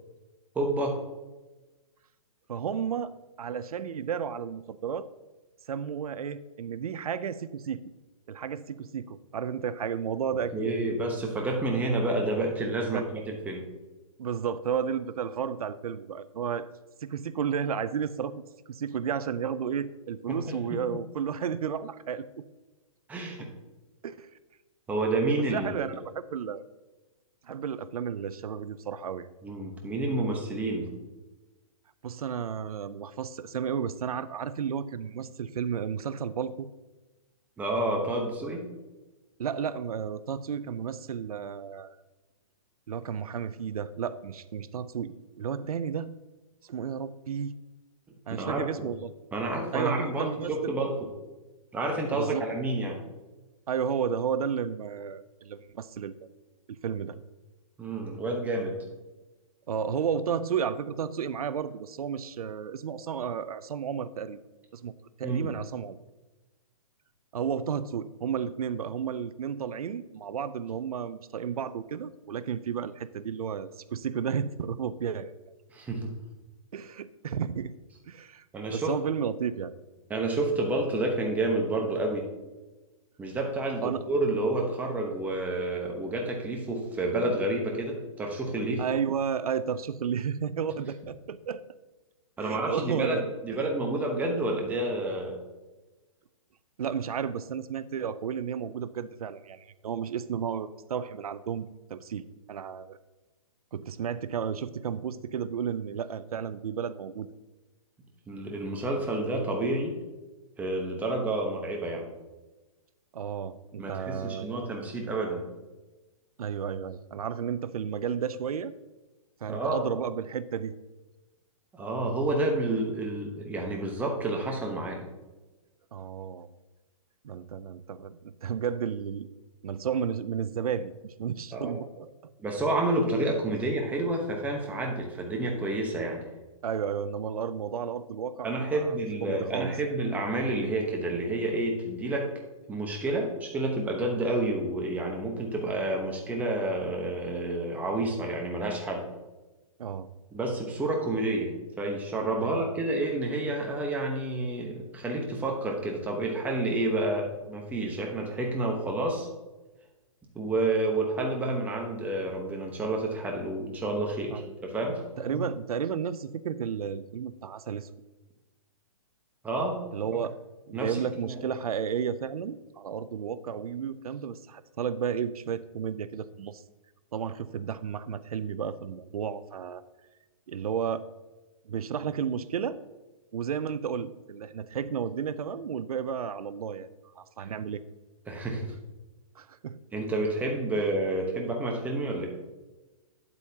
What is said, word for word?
اوبا. فهم علشان يداروا على المخدرات سموها ايه؟ ان دي حاجه سيكو سيكو. الحاجه السيكو سيكو، عارف انت الحاجه الموضوع ده اكيد. ايه بس فجت من هنا بقى، ده بقت اللازمه بتاعت الفيلم. بالظبط، هو دي بتاع الحوار بتاع الفيلم بقى، هو سيكو سيكو اللي عايزين يتصرفوا في السيكو سيكو دي عشان ياخدوا ايه الفلوس وي- وكل واحد يروح لحاله. هو ده مين بس هي حلو يعني، انا ال... بحب ال... بحب الافلام الشباب دي بصراحه قوي. مم. مين الممثلين؟ بص انا ما بحفظش اسامي قوي، بس انا عارف عارف اللي هو كان ممثل فيلم مسلسل بالطو. اه طه دسوقي. لا لا، م- طه دسوقي كان ممثل، آه، اللي هو كان محامي فيه ده. لا مش مش طه دسوقي، اللي هو التاني ده اسمه ايه يا ربي؟ انا انا مش فاكر عارف، اسمه والله. انا عارف انا ايوه عارف ده بالطو، شفت ممثل. بالطو. عارف انت قصدك على بالظبط. مين يعني. ايوه هو ده هو ده اللي م... اللي ممثل ال- الفيلم ده. امم واد جامد. اه هو وطه دسوقي، على فكره طه دسوقي معايا برضه، بس هو مش آه، اسمه عصام، آه، عصام عمر تقريبا. اسمه تقريبا امم عصام عمر. هو وطه دسوقي هما الاثنين بقى، هما الاثنين طالعين مع بعض ان هما مش طايقين بعض وكده، ولكن في بقى الحته دي اللي هو سيكو سيكو ده هيتصرفوا فيها يعني. انا بس هو شفت فيلم لطيف يعني. انا شفت بالطو ده كان جامد برضو قوي. مش ده بتاع انا الدكتور اللي هو اتخرج و... وجا تكليفه في بلد غريبة كده، ترشوخ الليف؟ ايوه اي طب شوف اللي هو ده. انا ما اعرفش دي هو بلد ده. دي بلد موجودة بجد ولا دي. لا مش عارف، بس انا سمعت اقاويل ان هي موجوده بجد فعلا يعني، ان هو مش اسم ما هو مستوحي من عندهم تمثيل. انا كنت سمعت كام، شفت كام بوست كده بيقول ان لا فعلا دي بلد موجوده. المسلسل ده طبيعي آه، لدرجة مرعبة يعني. اه انت. ما تحسش ان هو تمثيل ابدا. ايوه ايوه ايوه، انا عارف ان انت في المجال ده شويه، فانت ادرى اه بقى بالحته دي. اه هو ده بال... ال... يعني بالظبط اللي حصل معانا. اه ده انت ده انت انت بجد ال- ملسوع من من الزبادي مش من اه الشوربه. بس هو عمله بطريقة كوميدية حلوة، ففاهم فعدت فالدنيا كويسة يعني. ايوه ايوه، انما الارض موضوع على ارض الواقع انا احب ما مش ال... كوميدي انا خالص. احب الاعمال اللي هي كده، اللي هي ايه، تدي لك مشكله مشكله تبقى جد قوي، ويعني ممكن تبقى مشكله آه، عويصه يعني ملهاش حل، اه بس بصوره كوميديه فيشربها لك كده ايه ان هي آه، يعني خليك تفكر كده، طب ايه الحل، ايه بقى، مفيش، احنا ضحكنا وخلاص. و- والحل بقى من عند آه، ربنا، ان شاء الله تتحل وان شاء الله خير، اه. انت فاهم. تقريبا تقريبا نفس فكره ال- الفيلم بتاع عسل اسود، اللي اه هو نفس جايب لك مشكله الكلام. حقيقيه فعلا على ارض الواقع وي وي والكلام ده، بس حاططها لك بقى ايه بشويه كوميديا كده في النص. طبعا خفه دحم احمد حلمي بقى في الموضوع، فاللي هو بيشرح لك المشكله، وزي ما انت قلت اللي احنا ضحكنا والدنيا تمام، والباقي بقى على الله يعني، اصل هنعمل ايه. انت بتحب تحب احمد حلمي ولا ايه؟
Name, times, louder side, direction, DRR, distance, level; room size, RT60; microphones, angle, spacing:
voice 1, 0.5-1.0 10.5-13.6 20.3-20.4 20.7-20.8 23.1-23.5 24.9-25.7 29.4-30.9 37.6-38.6 48.3-48.9 49.3-51.0 51.7-53.0 57.8-58.8 65.2-65.5 75.7-76.1 78.5-78.9 80.1-82.3 83.2-88.8 92.4-95.4 108.3-110.0 110.6-112.1 113.8-115.4 119.5-120.0 121.7-125.0 131.5-131.8 132.4-136.2 138.4-142.3 142.7-149.0 150.3-151.5 151.8-159.3 160.3-165.0 165.3-165.4 169.4-169.8 170.7-171.4 187.4-187.5 188.3-188.7 189.9-192.3, right 2 dB, 10° right, 1 dB, 1.0 m, -29 dB
voice 2, 2.5-5.1 5.7-7.8 8.3-10.7 12.9-13.0 14.2-16.7 17.0-18.3 18.7-22.4 24.0-24.3 25.4-26.6 27.4-29.3 32.0-36.7 39.4-42.0 42.9-46.1 46.7-47.6 48.3-49.1 49.7-50.7 52.1-52.4 53.7-56.2 56.7-57.2 59.7-64.4 64.7-64.9 65.2-66.0 67.3-75.3 76.7-77.7 78.1-78.4 78.7-79.7 83.8-84.1 88.8-91.6 92.4-93.2 96.8-103.0 103.7-107.3 113.1-114.7 116.4-118.7 119.4-120.8 125.9-126.5 127.2-129.3 129.6-132.1 136.6-139.8 149.8-150.1 152.4-152.7 164.3-164.5 165.2-167.9 169.9-170.4 170.7-176.6 177.1-179.8 180.5-181.0 181.7-182.8 183.3-186.9 187.2-187.8 189.4-189.8, right 7 dB, 85° right, 15 dB, 0.5 m, -32 dB
8.9 x 8.1 x 2.8 m, 1.1 s
hypercardioid pair, 150°, 18 cm